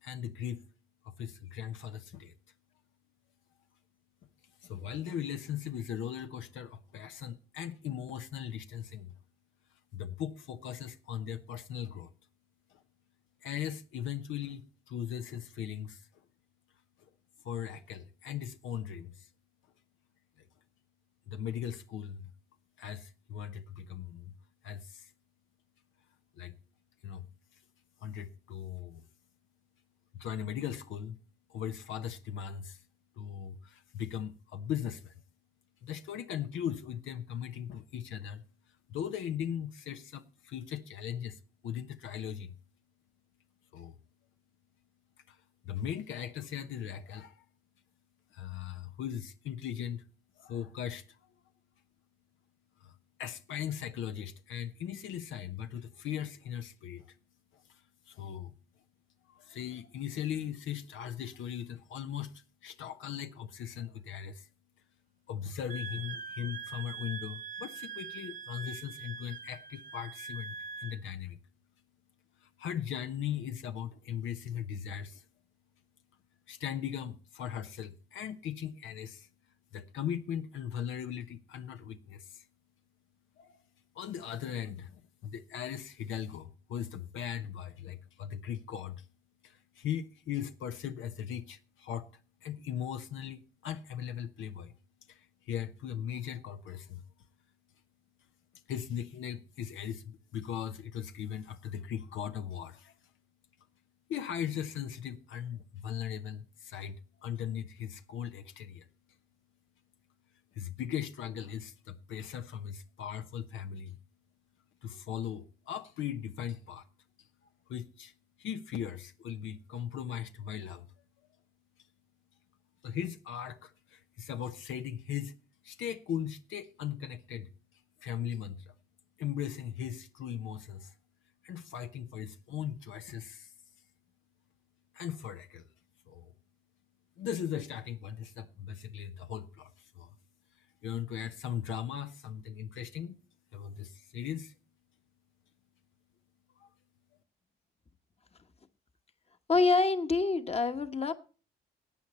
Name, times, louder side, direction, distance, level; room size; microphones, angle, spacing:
voice 1, 0.0-0.6 1.0-2.3 4.6-9.1 9.9-12.1 12.7-12.8 13.4-16.1 17.0-17.1 17.4-19.3 21.3-22.3 22.8-24.3 24.6-25.1 26.3-26.5 27.0-27.3 28.0-29.0 30.1-31.2 31.5-32.8 33.2-35.1 35.8-38.4 38.9-42.6 43.7-44.0 45.3-47.4 48.3-50.0 50.4-51.3 52.8-57.2 57.5-58.5 59.3-64.5 65.3-71.4 72.4-75.2 76.5-79.3 79.7-82.5 83.4-83.6 83.9-89.1 89.4-92.1 92.4-94.7 95.1-97.0 98.7-103.0 104.1-108.9 110.5-114.0 114.8-116.9 117.2-117.3 117.7-118.1 118.4-120.9 122.8-125.3 125.6-128.7 129.2-130.9 131.4-133.5 134.9-135.7 136.1-136.3 137.2-140.2 140.6-143.2 143.5-144.5 146.6-146.7, left 9 dB, 75° left, 0.9 m, -39 dB
Wind instrument woodwind instrument, 65.7-71.0, right 6 dB, 45° right, 1.2 m, -43 dB
voice 2, 149.5-151.1, left 3 dB, 30° left, 1.2 m, -26 dB
14.5 x 8.6 x 4.3 m
cardioid pair, 90°, 20 cm